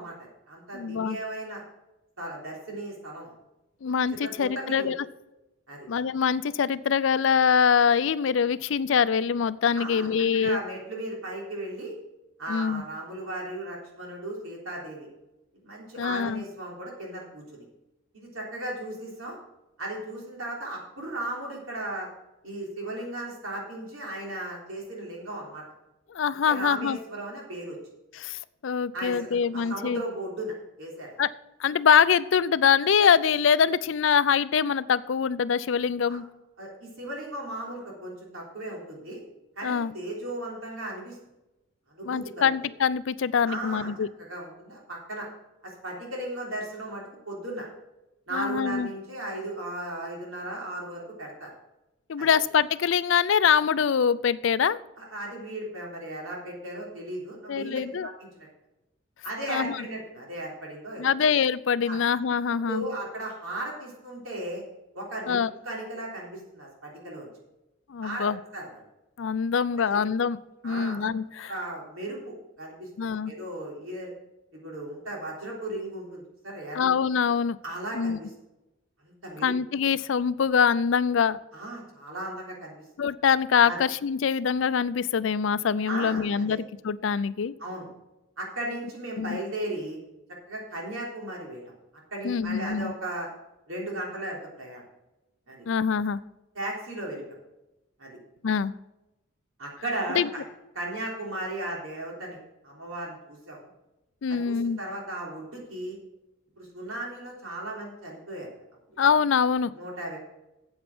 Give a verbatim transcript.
మాట. అంత అబ్బా! దివ్యమైన స్థల దర్శనీయ స్థలం. మంచి చరిత్ర చిత్రకూటమిది. గల అది. అదే మంచి చరిత్ర గలయి మీరు వీక్షించారు వెళ్లి ఆ! మొత్తానికి మీ చక్కగా మెట్ల మీద పైకి వెళ్ళి, ఆ హ్మ్. రాములు వారు, లక్ష్మణుడు, సీతాదేవి. మంచి ఆ! ఆంజనేయ స్వామి కూడా కిందన కూర్చుని. ఇది చక్కగా చూసేసాం. అది చూసిన తర్వాత అప్పుడు రాముడు ఇక్కడ ఈ శివలింగాన్ని స్థాపించి ఆయన చేసిన లింగం అనమాట. అందుకే ఆహాహాహా! రామేశ్వరం అనే పేరొచ్చింది. ఓకే. ఆయనసలు ఓకే. ఆ మంచి సముద్రపు ఒడ్డున చేశారాయన. అ అంటే బాగా ఎత్తుంటదా అండి? అది లేదంటే చిన్న హైట్ ఏమన్నా తక్కువుంటదా శివలింగం? ఆ! ఆహ్, ఈ శివలింగం మామూలుగా కొంచెం తక్కువే ఉంటుంది. కానీ అది ఆ! తేజోవంతంగా అనిపిస్తుంది. అనుభూతి మంచి కంటికి కలుగుతుంది. ఆ! కనిపించటానికి మనకి. చక్కగా ఉంటుంది. ఆ పక్కన ఆ స్ఫటికలింగం దర్శనం మటుకు పొద్దున్న నాలుగున్నర ఆహాహా! నుంచి ఐదు ఆహ్, ఐదున్నర, ఆరు వరకు పెడతారు. ఇప్పుడు అది. ఆ స్ఫటికలింగాన్ని రాముడు పెట్టాడా? అ అది మీరు ప మరి ఎలా పెట్టారో తెలీదు. వీళ్ళే తెలీదు. స్థాపించినట్టుగా. అదే ఆహా! ఏర్పడినట్టుగా. అదే ఏర్పడిందో ఏమో! అదే ఆ! ఏర్పడింది. ఆహాహాహా! ఇప్పుడు అక్కడ హారతిస్తుంటే ఒక ఆ! నిప్పు కణికలా కనిపిస్తుంది ఆ స్ఫటికలోంచి. అబ్బా! హారతిస్తారు వాళ్ళు. అందంగా అది. అందం. ఆ! హ్మ్. అన్ ఒక మెరుపు ఆ! కనిపిస్తుంది. ఏదో ఇయర్ ఇప్పుడు ఉంటాయి వజ్రపు రింగ్ ఉంటుంది చూసారా? ఎర్రది. అవునవును. అలా హ్మ్. కనిపిస్తుంది. అంత మెరుపు. కంటికి సొంపుగా, అందంగా ఆ! చాలా అందంగా కనిపిస్తుంది. చూడటానికి అది. ఆకర్షించే విధంగా కనిపిస్తదేమో ఆ ఆ! సమయంలో మీ అదే. అందరికి చూడటానికి. అవును. అక్కడి నుంచి మేము హ్మ్. బయలుదేరి చక్కగా కన్యాకుమారి వెళ్ళాం. అక్కడి నుంచి హ్మ్. మళ్ళీ హ్మ్. హ్మ్. అదొక రెండు గంటలో ఎంతో ప్రయాణం. అది. ఆహాహా! టాక్సీలో వెళ్ళిపోయాం. అది. ఆ! అక్కడ అంటే క ఇప్పుడు కన్యాకుమారి ఆ దేవతని, అమ్మవారిని చూసాం. అది హ్మ్. చూసిన తర్వాత ఆ ఒడ్డుకి ఇప్పుడు సునామీలో చాలా మంది చనిపోయారు అప్పుడు. అవునవును. నూట యాభై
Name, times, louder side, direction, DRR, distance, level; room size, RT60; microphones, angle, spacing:
voice 1, 0.0-1.6 2.2-3.3 4.1-4.9 5.7-5.9 9.8-11.9 12.4-15.1 15.6-17.7 18.1-19.4 19.8-22.1 22.4-25.6 26.5-27.8 28.9-29.3 29.5-31.1 36.1-36.2 36.6-39.2 39.6-41.2 41.9-42.5 43.5-43.9 44.2-45.3 45.6-47.7 48.3-51.5 52.2-52.3 55.0-58.5 59.2-61.1 61.9-62.0 62.6-64.6 64.9-65.4 65.6-67.3 68.0-68.3 68.5-68.8 69.9-70.0 70.6-71.0 71.5-74.1 74.5-76.9 77.6-78.3 79.0-79.5 81.5-82.8 83.7-83.8 85.9-86.6 87.6-87.9 88.4-90.0 90.5-91.7 92.1-93.3 93.7-94.8 95.5-95.7 96.5-97.2 98.0-98.2 99.6-100.4 100.7-102.4 102.6-103.7 104.5-106.0 106.6-108.5 109.7-110.2, right 1 dB, 80° right, -2 dB, 3.4 m, -36 dB
voice 2, 0.7-1.2 3.8-5.0 5.9-10.6 12.5-12.8 16.0-16.4 26.1-27.0 28.1-30.0 31.2-31.3 31.6-36.2 39.6-39.9 42.1-44.1 48.3-48.9 52.1-54.8 57.5-58.1 59.5-59.8 61.0-62.9 65.3-65.5 67.9-68.4 69.2-70.4 70.6-71.5 73.0-73.3 76.7-77.6 77.9-78.2 79.4-81.4 83.0-87.5 89.2-89.4 92.2-92.9 95.7-96.2 98.4-98.7 100.1-100.3 104.2-104.8 109.0-109.7, left 7 dB, 65° left, 17 dB, 0.4 m, -24 dB
8.6 x 8.1 x 6.1 m, 0.96 s
head